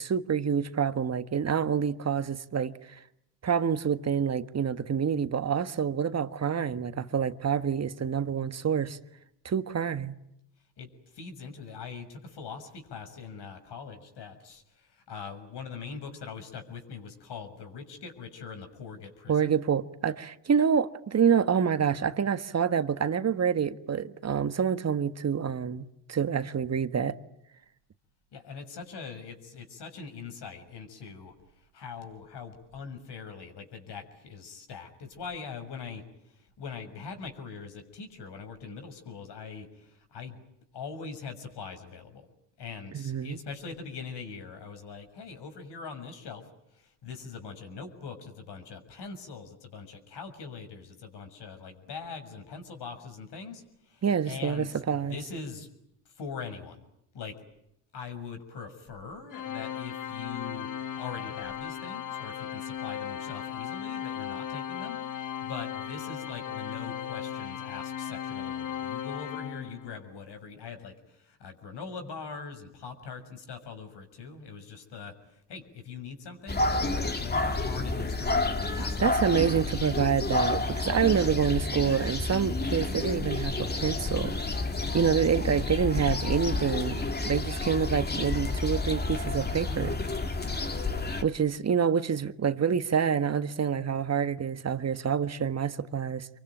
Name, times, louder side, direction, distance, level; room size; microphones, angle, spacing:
voice 1, 0.0-3.0 3.4-9.0 9.4-10.1 19.3-27.2 42.9-43.4 54.0-55.2 79.0-84.4 84.9-90.0 91.2-96.3, right 7 dB, 30° right, 1.6 m, -27 dB
voice 2, 10.8-19.6 28.3-40.4 40.7-42.3 42.6-46.5 46.7-54.8 55.1-55.7 56.1-56.8 57.1-57.4 57.9-79.3, left 5 dB, 55° left, 6.8 m, -42 dB
Organ, 59.3-70.1, left 9 dB, 40° left, 1.4 m, -36 dB
sound 1, 76.5-91.2, left 2 dB, 20° left, 2.7 m, -30 dB
27.5 x 23.5 x 9.0 m
supercardioid pair, 80°, 49 cm